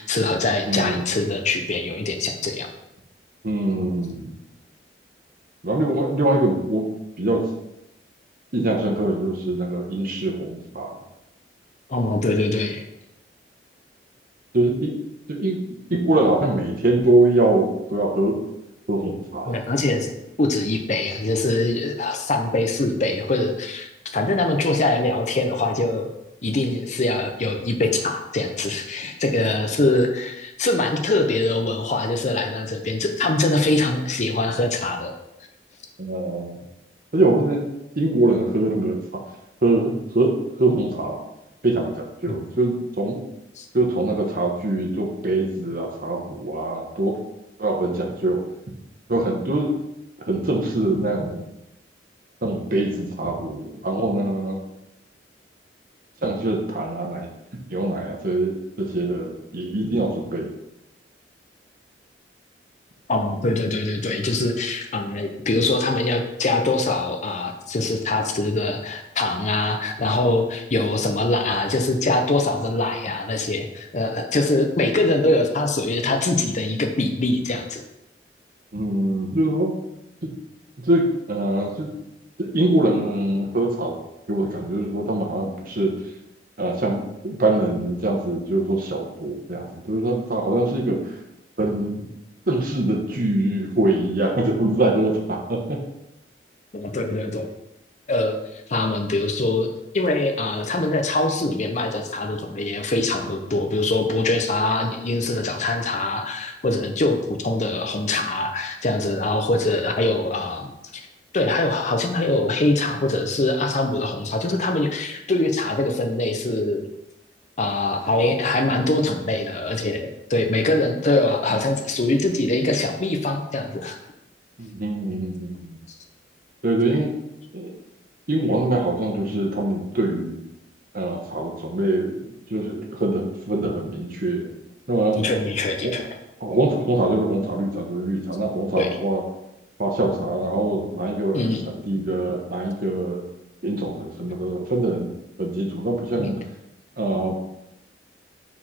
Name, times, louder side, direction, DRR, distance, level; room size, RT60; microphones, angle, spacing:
voice 1, 0.0-2.7 11.9-12.8 19.4-20.1 20.4-26.1 26.4-35.1 42.3-42.4 43.6-43.7 63.1-77.8 96.7-97.5 98.1-99.7 99.9-110.7 111.3-116.9 117.6-124.0 135.1-136.1 138.8-139.0 141.3-141.7 146.2-146.3, left 2 dB, 40° left, 5 dB, 0.7 m, -23 dB
voice 2, 0.7-1.0 3.4-4.3 5.6-6.9 7.2-7.4 8.5-11.0 14.5-14.9 15.3-15.6 15.9-18.4 18.9-19.6 36.0-36.6 37.1-37.6 37.9-39.2 39.6-40.3 40.6-41.2 41.6-43.2 43.7-47.2 47.6-48.4 49.1-49.7 50.3-51.4 52.4-54.6 56.2-57.3 57.7-60.5 78.7-79.7 80.2-80.3 80.8-81.9 82.4-84.0 84.3-85.9 86.6-91.0 91.6-92.1 92.5-95.8 124.6-125.8 126.6-127.1 127.5-127.7 128.3-130.4 130.9-132.2 132.5-134.5 134.9-135.2 135.8-135.9 136.4-139.2 139.8-143.2 143.6-145.1 145.4-146.4 147.0-147.4, right 2 dB, 55° right, 1 dB, 1.1 m, -23 dB
4.8 x 4.3 x 5.6 m, 0.87 s
head